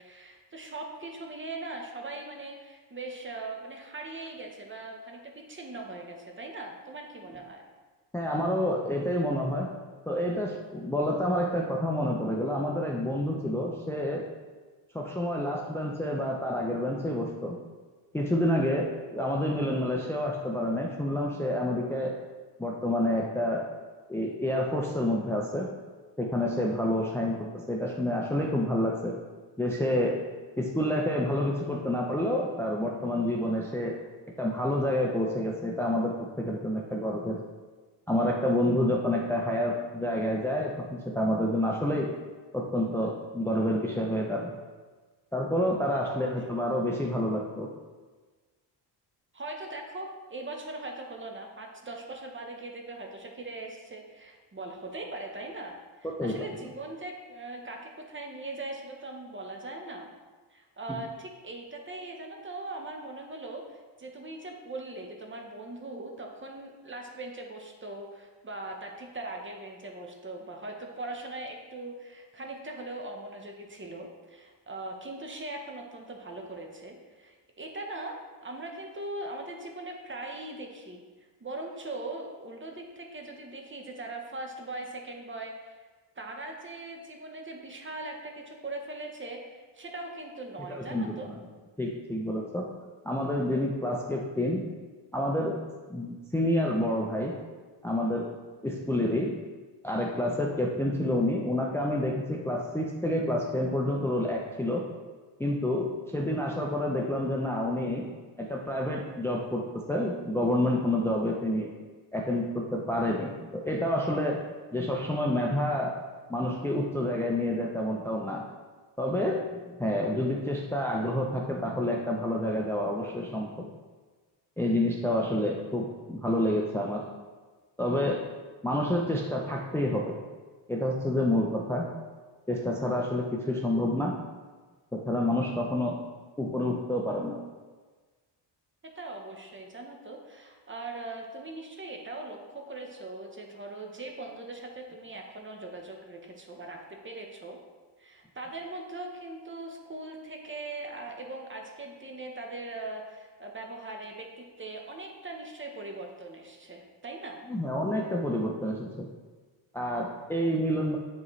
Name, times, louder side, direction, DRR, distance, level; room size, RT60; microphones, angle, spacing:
voice 1, 0.0-7.6 46.1-46.3 46.6-46.8 49.3-60.1 60.5-78.2 78.4-81.0 81.4-85.8 86.2-91.3 138.9-147.6 148.0-157.4, right 2 dB, 25° right, 2 dB, 0.9 m, -40 dB
voice 2, 8.1-9.7 10.1-14.3 14.9-17.6 18.1-22.2 22.6-23.7 24.1-25.7 26.2-29.2 29.6-30.2 30.6-34.0 34.4-37.4 38.1-42.1 42.5-44.5 45.3-47.7 56.0-56.5 60.9-61.0 90.7-91.4 91.8-92.7 93.0-94.6 95.1-95.6 95.9-97.4 97.8-98.3 98.6-99.3 99.8-104.9 105.4-108.1 108.4-111.7 112.1-114.4 114.7-115.9 116.3-118.4 119.0-123.6 124.6-127.0 127.8-128.2 128.6-130.1 130.7-131.9 132.5-134.2 134.9-136.0 136.4-137.4 157.5-159.1 159.7-161.0, left 1 dB, 5° left, -1 dB, 0.5 m, -28 dB
7.6 x 4.0 x 3.2 m, 1.4 s
cardioid pair, 95°, 46 cm